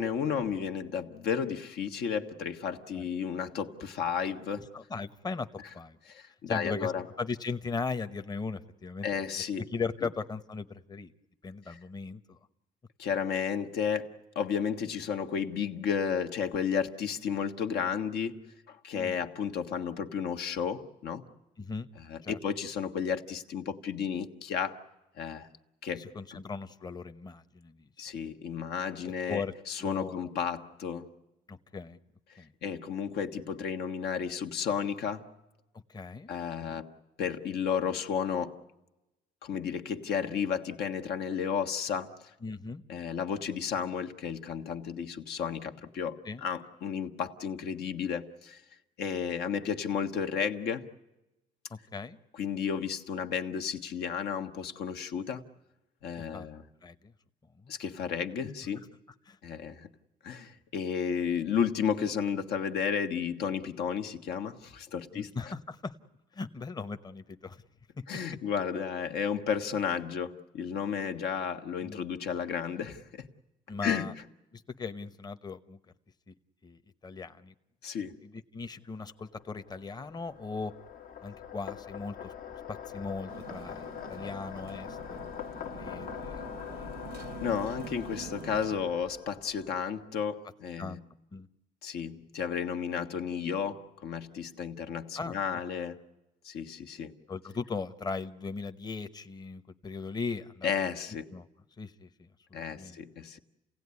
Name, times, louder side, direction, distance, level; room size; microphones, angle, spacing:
voice 1, 0.0-4.7 6.1-7.0 9.0-9.6 11.7-11.8 13.0-21.2 22.0-24.8 25.2-25.5 25.8-26.1 28.0-31.1 32.3-35.3 36.3-36.9 37.2-38.6 39.4-42.3 42.9-48.6 49.0-50.9 52.3-55.4 56.0-56.6 57.7-58.9 59.4-59.9 60.2-65.3 68.1-73.3 73.8-74.1 77.8-78.2 87.4-91.0 91.8-96.0 96.4-97.1 100.6-101.3 102.5-103.4, left 7 dB, 70° left, 1.5 m, -33 dB
voice 2, 4.7-5.5 5.7-6.0 6.5-6.9 7.2-9.1 9.7-11.1 11.4-12.4 18.9-19.2 21.6-21.9 22.2-22.4 25.9-28.1 29.3-29.5 29.8-30.3 31.5-32.0 32.4-32.5 35.9-36.3 36.6-36.8 42.4-42.8 46.2-46.4 51.7-52.2 56.2-56.5 56.8-57.1 57.5-57.7 59.2-59.4 65.1-65.9 66.3-67.6 68.0-68.1 71.8-72.0 73.7-74.1 74.5-75.8 76.3-76.4 76.6-77.5 78.2-80.7 81.2-82.3 82.7-87.1 90.8-91.0 91.3-91.5 95.1-95.4 97.3-100.7 101.3-101.5 101.8-103.0, left 4 dB, 25° left, 1.0 m, -38 dB
sound 1, 79.3-89.9, left 8 dB, 55° left, 1.3 m, -43 dB
Motorcycle, 83.3-88.8, right 8 dB, 70° right, 0.8 m, -46 dB
29.5 x 17.0 x 9.7 m
cardioid pair, 110°, 17 cm